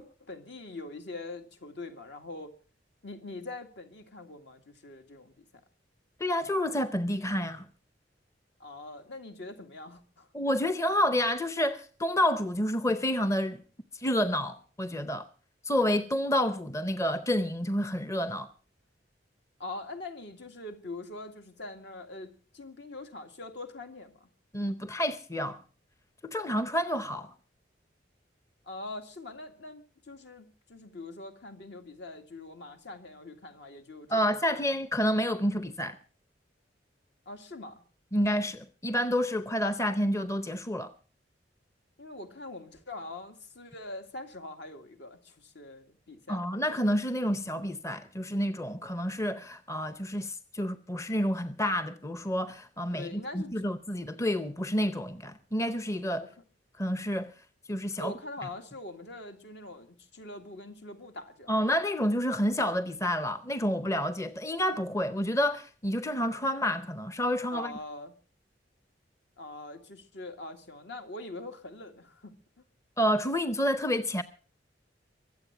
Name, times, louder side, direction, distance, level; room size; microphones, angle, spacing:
voice 1, 0.0-2.5 3.0-5.5 8.6-10.3 19.6-24.3 28.6-34.6 37.3-37.8 42.0-46.4 52.9-53.5 58.0-61.5 67.5-68.1 69.4-72.3, left 2 dB, 70° left, 2.1 m, -43 dB
voice 2, 6.2-7.7 10.3-13.6 13.9-15.3 15.6-18.5 24.5-25.6 26.2-27.3 34.1-36.0 38.1-40.9 46.3-56.3 56.8-57.3 57.7-58.1 61.5-67.7 73.0-74.2, equal, 15° left, 0.6 m, -29 dB
23.5 x 8.0 x 5.8 m
head